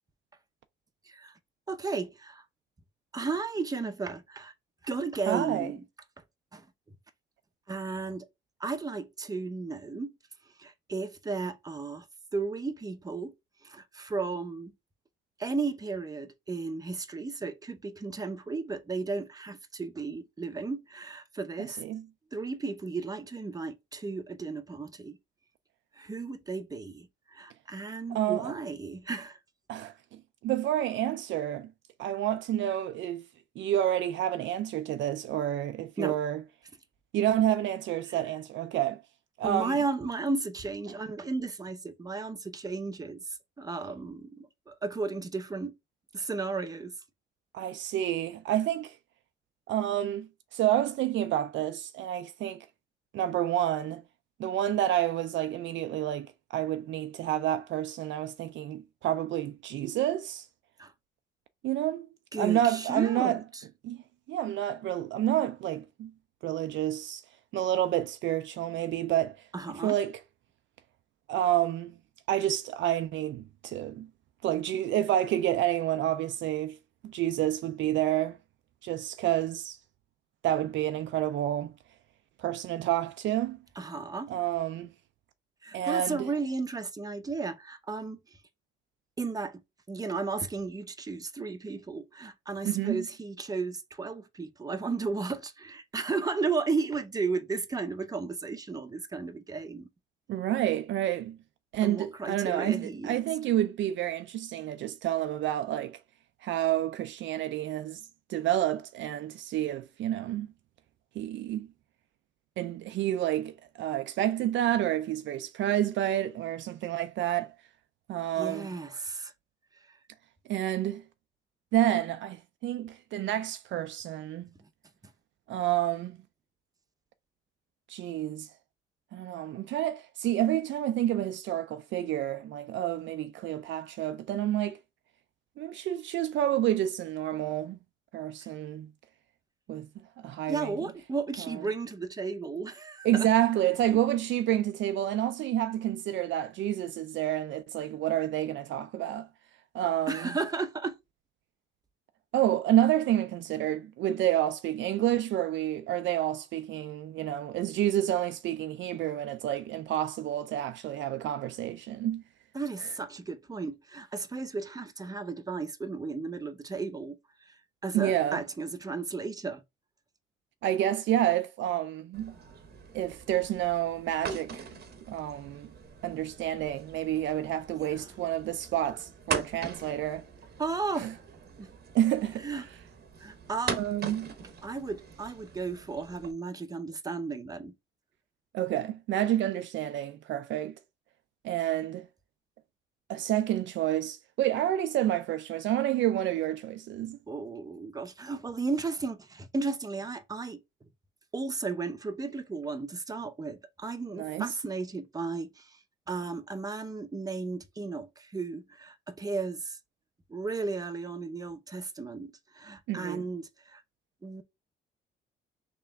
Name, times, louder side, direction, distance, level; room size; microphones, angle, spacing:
voice 1, 1.0-1.4 1.7-2.4 3.1-4.5 4.8-5.8 6.5-6.7 7.7-8.3 8.6-10.1 10.6-12.1 12.3-13.3 13.6-14.7 15.4-21.8 22.3-25.2 26.0-29.4 36.0-36.2 38.1-38.2 39.4-45.7 46.1-46.9 60.8-60.9 62.3-63.6 69.5-70.0 83.8-84.3 85.6-88.2 89.2-89.6 89.9-99.9 101.8-103.3 118.4-119.3 119.8-119.9 124.6-124.7 138.4-138.5 140.5-143.3 143.9-144.0 150.1-151.0 162.5-169.6 177.8-178.0 180.6-181.1 181.6-181.7 182.4-182.7 183.2-183.8 184.6-187.7 197.3-200.6 201.3-205.8 206.1-209.8 210.3-213.8 214.2-214.4, right 4 dB, 20° right, 0.7 m, -34 dB
voice 2, 5.3-5.7 21.8-22.0 28.1-28.5 29.7-29.9 30.4-31.7 32.0-33.2 33.6-36.4 37.1-39.0 39.4-39.8 47.5-48.9 49.7-52.7 53.1-54.0 54.4-60.4 61.6-62.1 62.4-63.4 63.8-64.0 64.3-66.1 66.4-67.2 67.5-69.4 69.8-70.2 71.3-71.9 72.3-74.1 74.4-76.8 77.0-78.4 78.8-79.8 80.4-81.7 82.4-83.6 84.3-84.9 85.7-86.3 92.6-93.1 100.3-101.4 101.7-106.0 106.4-108.0 108.3-110.5 111.2-111.7 112.6-117.5 118.1-118.7 120.5-121.0 121.7-124.5 125.5-126.2 127.9-128.5 129.1-134.8 135.6-137.8 138.1-138.9 139.7-139.9 140.2-140.7 141.4-141.6 143.0-149.3 149.7-150.3 152.3-162.2 167.9-168.4 170.6-172.3 172.9-174.7 175.1-175.7 176.0-180.2 181.0-181.1 181.9-182.5 183.7-184.3 188.5-190.7 191.4-192.1 193.1-197.2 204.2-204.4 212.9-213.2, right 12 dB, 70° right, 0.4 m, -29 dB
sound 1, 172.1-186.3, right 6 dB, 55° right, 0.8 m, -41 dB
3.3 x 3.0 x 3.5 m
cardioid pair, 90°, 20 cm